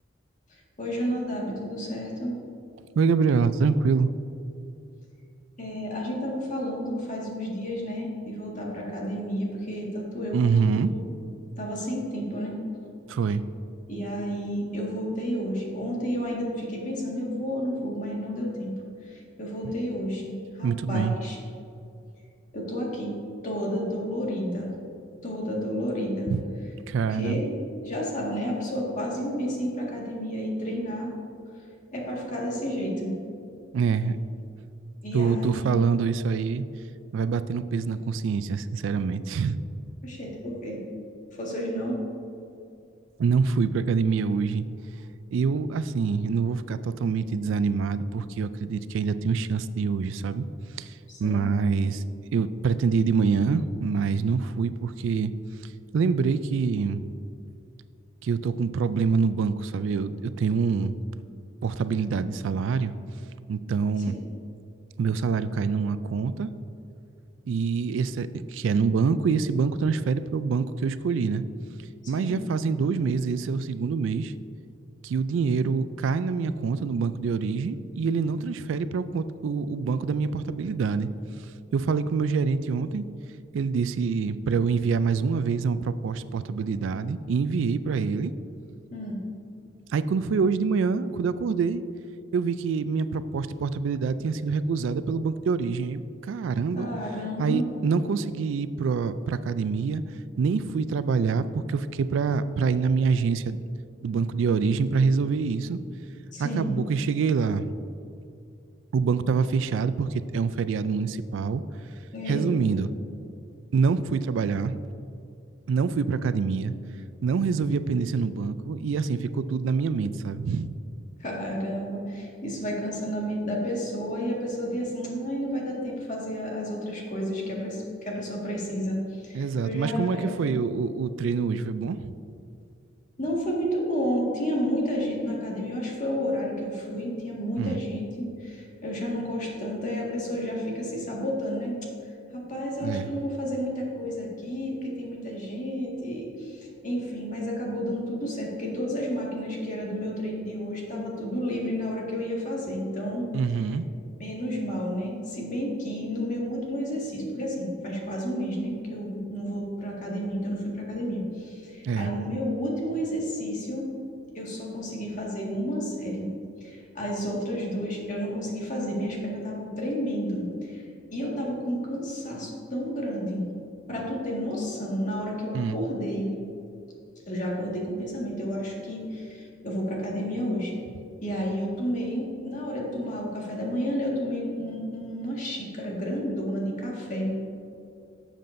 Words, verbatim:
Oi, Jonadab, tudo certo? Oi, Gabriela, tranquilo? É, a gente estava falando faz uns dias, né, de voltar para academia, porque tanto eu quanto Uhum, tu tava sem tempo, né? foi. E aí eu voltei hoje. Ontem eu ainda fiquei pensando, eu vou ou não vou, mas não deu tempo. Eu voltei hoje. Muito bem. Rapaz, eu tô aqui toda dolorida, toda dolorida, Cara, porque já sabe, né? A pessoa quase não pensa em ir para academia e treinar, é para ficar desse jeito. é, E tu, tu aí, falando isso aí vai batendo peso na consciência, sinceramente. gente, por quê? Fosse hoje não? Não fui pra academia hoje. Eu, assim, não vou ficar totalmente desanimado, porque eu acredito que ainda tenho chance de ir hoje, sabe? Sim. Mas eu pretendi ir de manhã, mas não fui porque lembrei que, que eu tô com um problema no banco, sabe? Eu, eu tenho um portabilidade de salário, então Sim. meu salário cai numa conta e esse que é no banco e esse banco transfere para o banco que eu escolhi, né? Mas já Sim. fazem dois meses, esse é o segundo mês que o dinheiro cai na minha conta no banco de origem e ele não transfere para o, conto- o, o banco da minha portabilidade. Eu falei com o meu gerente ontem, ele disse para eu enviar mais uma vez uma proposta de portabilidade e enviei para ele. Hum. Aí quando foi hoje de manhã, quando eu acordei, eu vi que minha proposta de portabilidade tinha sido recusada pelo banco de origem. Aí eu, caramba! Caramba. Aí não consegui ir para a academia, nem fui trabalhar, porque eu fiquei para ir na minha agência do banco de origem para resolver isso. Sim. Acabou que eu cheguei lá, o banco estava fechado porque é um feriado municipal. Eita. Resumindo, não fui trabalhar, não fui para academia, não resolvi a pendência no banco e assim ficou tudo na minha mente, sabe? Caramba. Isso vai cansando a mente da pessoa e a pessoa diz assim, ai, não vai dar tempo de fazer as outras coisas que a, pres- que a pessoa precisa. Eu Exato. Mas já, como é que eu- foi o, o, o treino hoje? Foi bom? Não foi muito bom. Tinha muita gente na academia. Eu acho que foi o horário que eu fui. Tinha muita Hum, gente. Eu já não gosto tanto. Aí a pessoa já fica se sabotando, né? Rapaz, eu acho que eu não é. vou fazer muita coisa aqui, porque tem muita gente. Enfim, mas acabou dando tudo certo, porque todas as máquinas que era do meu treino de hoje estava tudo livre na hora que eu ia fazer. Então, Uhum. menos mal, né? Se bem que no meu último exercício, porque assim, faz quase um mês, né, que eu não vou pra academia, que eu não fui pra academia. Aí no É. meu último exercício, eu só consegui fazer uma série. As outras duas eu não consegui fazer, minhas pernas estavam tremendo. E eu tava com um cansaço tão grande. Pra tu ter noção, na hora que eu Hum. acordei, eu já acordei com o pensamento, eu acho que eu vou pra academia hoje. E aí eu tomei, na hora de tomar o café da manhã, né, eu tomei um- uma xícara grandona de café.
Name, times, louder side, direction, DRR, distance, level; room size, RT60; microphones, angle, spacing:
voice 1, 0.8-2.4 5.6-11.1 11.6-12.6 13.9-18.7 19.0-21.4 22.5-23.2 23.4-24.7 25.2-26.3 27.2-27.5 27.8-31.1 31.9-33.1 35.0-35.7 40.0-40.8 41.3-42.0 51.1-51.5 72.0-72.4 88.9-89.2 96.8-97.7 106.3-106.7 112.1-112.4 121.2-130.4 133.2-141.8 142.3-153.3 154.2-163.9 164.4-166.3 166.6-170.8 171.1-173.4 173.9-176.3 177.3-180.7 181.2-187.3, equal, 40° left, -3 dB, 1.8 m, -31 dB
voice 2, 3.0-4.1 10.3-10.9 13.1-13.4 20.6-21.2 26.3-26.4 26.9-27.4 33.7-34.2 35.1-36.6 37.1-39.6 43.2-44.7 45.3-50.4 50.8-52.0 52.3-55.3 55.9-57.0 58.2-60.9 61.6-62.9 63.5-64.1 65.0-66.5 67.5-71.4 72.1-74.3 75.0-81.1 81.7-83.1 83.5-88.3 89.9-91.8 92.3-96.9 97.4-100.0 100.4-103.6 104.0-105.8 106.4-107.7 108.9-111.6 112.3-112.9 113.7-114.8 115.7-116.7 117.2-120.7 129.3-132.1 137.6-137.8 142.8-143.1 153.3-153.9 161.8-162.1 175.5-175.8, right 5 dB, 70° right, 13 dB, 0.3 m, -25 dB
12.0 x 7.5 x 2.6 m, 2.6 s
head